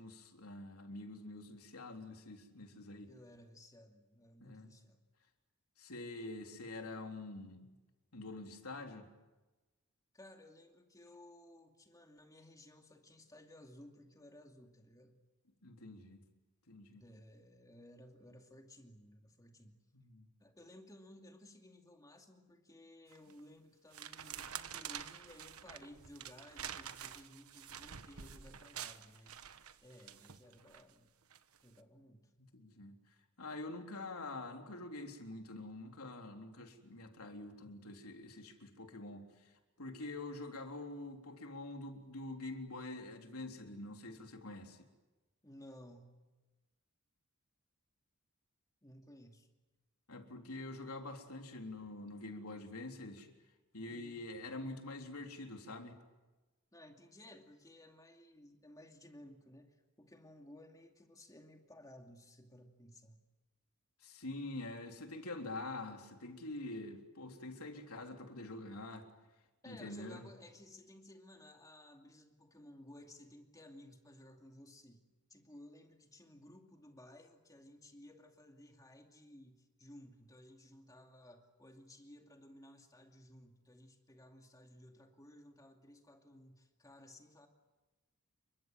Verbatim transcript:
uns uh, amigos meus viciados nesses, nesses aí. Eu era viciado, eu era muito é. viciado. Você, você era um, um dono de estádio? Cara, eu lembro que eu, que, mano, na minha região só tinha estádio azul porque eu era azul, tá ligado? Entendi, entendi. É, eu, era, eu era fortinho, eu era fortinho. Uhum. Eu lembro que eu, não, eu nunca cheguei nível máximo porque eu lembro que eu tava no nível e aí eu parei de jogar e eu voltei a jogar trabalho, né? É, mas era da hora. Eu jogava muito. Entendi. Ah, eu nunca, nunca joguei esse muito, não. Nunca, nunca me atraiu tanto esse, esse tipo de Pokémon. Porque eu jogava o Pokémon do, do Game Boy Advance, não sei se você conhece. Não. Não conheço. É porque eu jogava bastante no, no Game Boy Advance e era muito mais divertido, sabe? Não, entendi, é porque é mais, é mais dinâmico, né? Pokémon Go é meio que você é meio parado, se você parar pra pensar. Sim, é, você tem que andar, você tem que, pô, você tem que sair de casa pra poder jogar, É, eu entendeu? jogava. É que você tem que ser. Mano, a, a brisa do Pokémon Go é que você tem que ter amigos pra jogar com você. Tipo, eu lembro que tinha um grupo do bairro que a gente ia pra fazer raid junto. Então a gente juntava. Ou a gente ia pra dominar um estádio junto. Então a gente pegava um estádio de outra cor, juntava três, quatro caras assim e falava.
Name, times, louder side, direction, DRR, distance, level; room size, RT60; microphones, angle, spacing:
voice 1, 0.0-3.1 4.4-4.7 5.8-7.7 8.1-9.1 15.6-16.3 16.7-17.0 19.9-20.3 23.3-23.4 32.4-44.8 50.1-53.3 53.7-56.0 64.0-69.1 69.7-70.2, left 2 dB, 90° left, 4 dB, 3.6 m, -46 dB
voice 2, 3.1-5.0 10.1-15.2 17.0-19.8 20.4-31.1 31.6-32.3 45.4-46.2 48.8-49.5 53.9-54.2 56.7-63.2 69.6-87.5, left 1 dB, 15° left, 3 dB, 2.5 m, -57 dB
sound 1, 23.1-23.4 23.9-30.8 31.3-31.6, right 9 dB, 80° right, 1.2 m, -48 dB
29.0 x 24.0 x 7.7 m, 1.1 s
head